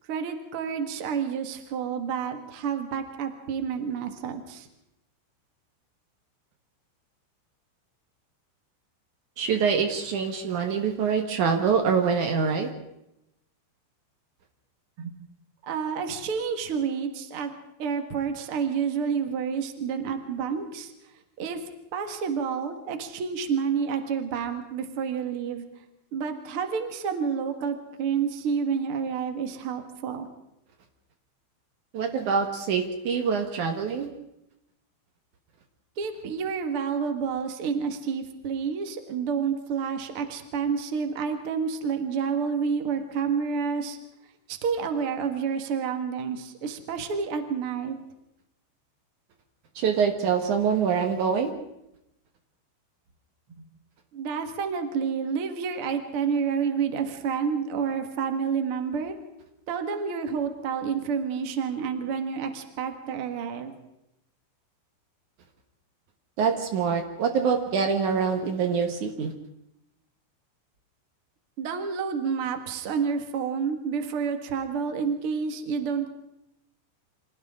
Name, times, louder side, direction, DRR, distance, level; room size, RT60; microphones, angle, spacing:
voice 1, 0.1-4.7 15.0-15.1 15.6-17.5 17.8-20.9 21.4-21.6 21.9-25.6 26.1-30.3 36.0-44.0 44.5-48.0 53.6-53.7 54.1-59.1 59.7-63.7 71.6-76.1, right 6 dB, 80° right, 6 dB, 1.2 m, -29 dB
voice 2, 9.4-12.7 31.9-34.1 49.8-51.5 66.4-69.3, right 6 dB, 65° right, 5 dB, 2.0 m, -25 dB
29.0 x 26.0 x 3.7 m, 0.84 s
omnidirectional pair, 5.6 m